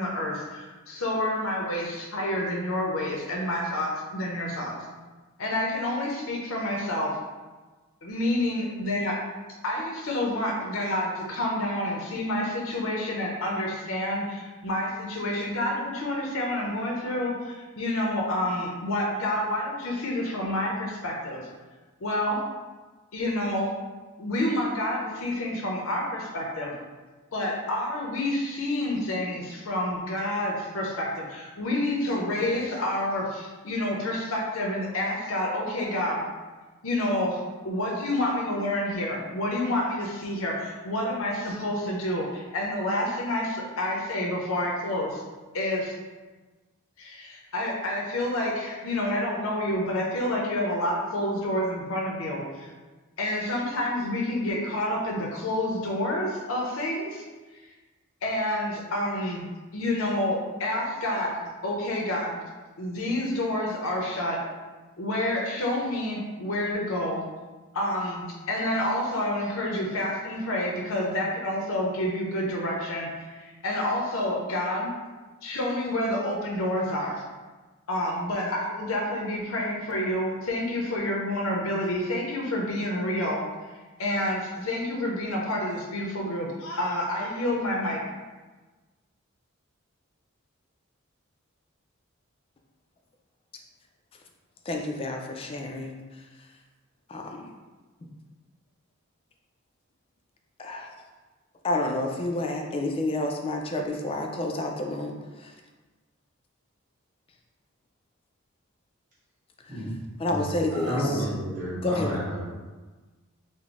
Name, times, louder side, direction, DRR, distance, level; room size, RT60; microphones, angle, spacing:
voice 1, 0.0-4.7 5.4-7.1 8.0-9.2 9.6-21.4 22.0-22.4 23.1-23.7 24.2-26.7 27.3-36.2 36.8-45.2 45.5-45.9 47.0-52.7 53.2-57.2 58.2-59.4 59.7-62.4 62.8-64.4 65.0-67.2 67.7-74.9 75.4-77.2 77.9-83.4 84.0-88.0, left 1 dB, 70° left, -1 dB, 0.6 m, -28 dB
voice 2, 94.7-95.9 97.1-97.5 100.6-100.9 101.6-105.1 105.4-105.5 110.2-111.3 111.8-112.2, left 2 dB, 25° left, 2 dB, 0.3 m, -29 dB
voice 3, 110.8-112.4, equal, 35° right, -11 dB, 1.5 m, -30 dB
3.7 x 2.0 x 3.5 m, 1.3 s
head